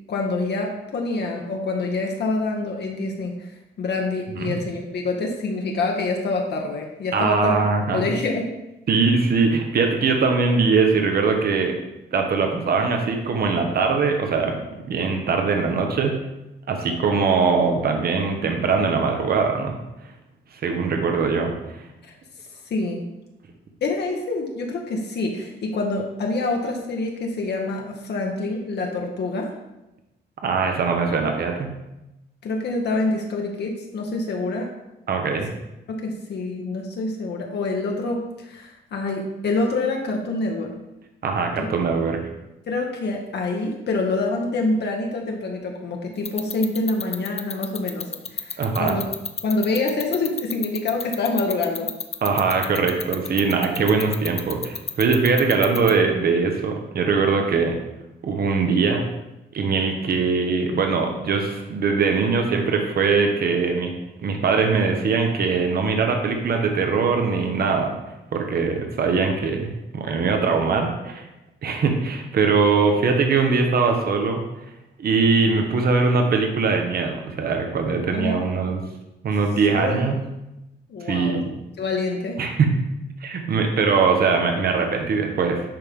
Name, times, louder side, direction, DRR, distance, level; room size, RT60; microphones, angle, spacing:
voice 1, 0.1-7.6 7.9-8.5 22.0-22.1 22.7-23.0 23.8-29.5 32.4-34.7 35.9-40.7 41.6-41.9 42.7-49.0 49.4-51.9 78.1-78.4 79.8-80.0 80.9-81.4 81.8-82.4, left 2 dB, 60° left, 1 dB, 1.0 m, -26 dB
voice 2, 7.1-8.1 8.9-11.7 12.1-16.2 16.7-19.7 20.6-21.5 30.4-31.7 35.1-35.5 41.2-42.2 48.6-48.9 52.2-57.7 58.2-59.0 59.5-63.9 64.2-67.9 68.3-71.3 71.6-74.4 75.0-78.8 79.2-80.2 81.1-81.5 82.4-82.7 83.2-85.6, right 4 dB, 50° right, 3 dB, 1.0 m, -21 dB
sound 1, 46.3-55.9, left 6 dB, 30° left, 0.6 m, -28 dB
10.5 x 3.5 x 3.6 m, 0.95 s
cardioid pair, 90°, 20 cm